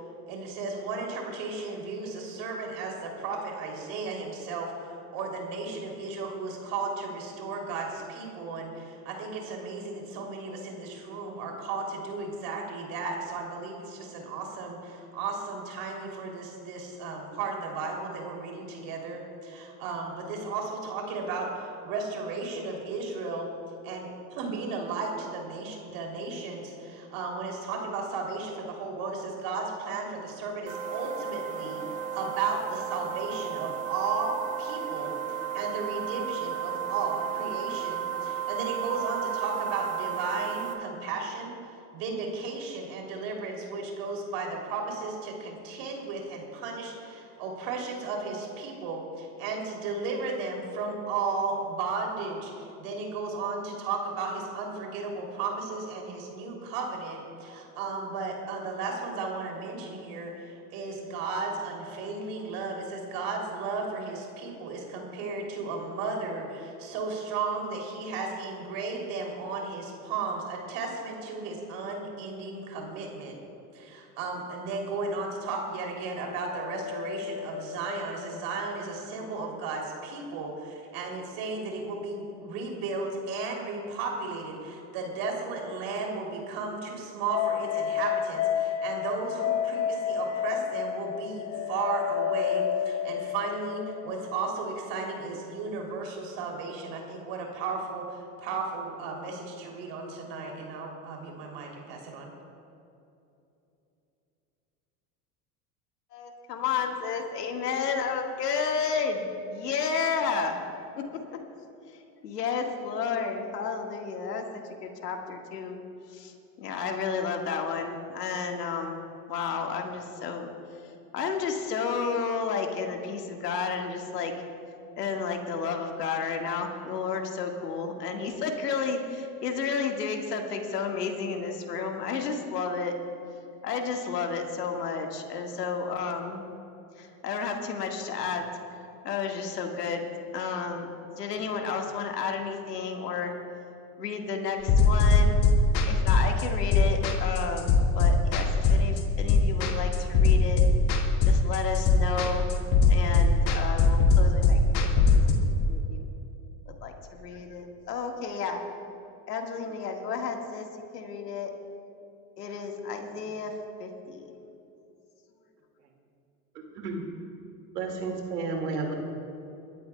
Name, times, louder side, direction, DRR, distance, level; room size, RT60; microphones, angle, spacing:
voice 1, 0.3-23.5 23.8-35.1 35.5-41.6 41.9-73.4 73.7-102.3, right 4 dB, 60° right, 0 dB, 3.4 m, -34 dB
sound 1, 30.7-40.7, right 8 dB, 15° right, 2.3 m, -34 dB
Hymn Of Heaven, 76.6-79.7 80.0-80.1 87.3-95.2, left 9 dB, 35° left, 0.7 m, -31 dB
voice 2, 106.1-110.6 110.9-111.4 112.2-115.8 116.1-116.3 116.6-119.0 119.3-120.5 121.1-124.3 125.0-132.9 133.6-136.4 137.0-138.5 139.0-140.1 140.3-143.3 144.0-145.4 145.8-150.6 151.2-152.4 152.9-155.0 155.4-156.1 156.7-158.6 159.3-161.5 162.4-163.5 163.8-164.3, left 5 dB, 85° left, 3 dB, 1.9 m, -32 dB
sound 2, 144.7-155.3, left 3 dB, 55° left, 2.0 m, -21 dB
voice 3, 166.5-167.0 167.7-168.9, right 4 dB, 80° right, 2 dB, 2.4 m, -32 dB
28.5 x 13.0 x 2.3 m, 2.8 s
hypercardioid pair, 85°, 47 cm